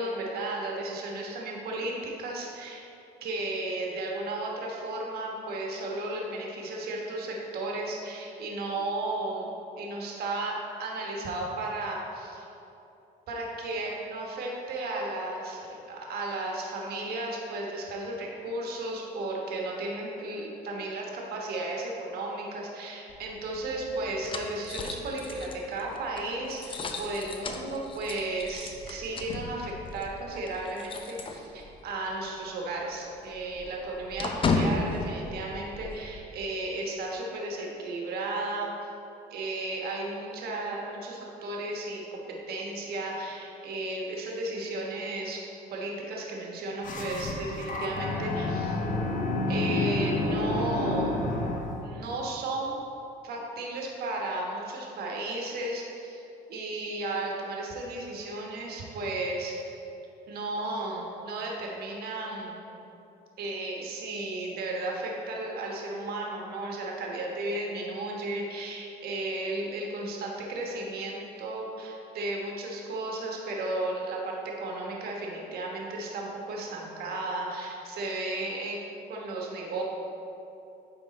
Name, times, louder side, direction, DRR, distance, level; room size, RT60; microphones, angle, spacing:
voice 1, 0.0-2.9 3.2-9.5 9.8-12.5 13.3-38.7 39.3-48.8 49.5-51.1 51.8-52.8 53.2-56.2 56.5-59.5 60.3-62.6 63.4-78.8 79.1-79.8, right 2 dB, 70° right, -2 dB, 1.3 m, -34 dB
sound 1, 23.1-31.9 32.2-32.4 32.7-36.2, left 3 dB, 30° left, 0.6 m, -35 dB
sound 2, 46.8-51.8, left 2 dB, 55° left, 1.0 m, -29 dB
9.9 x 3.8 x 4.1 m, 2.9 s
cardioid pair, 110°, 17 cm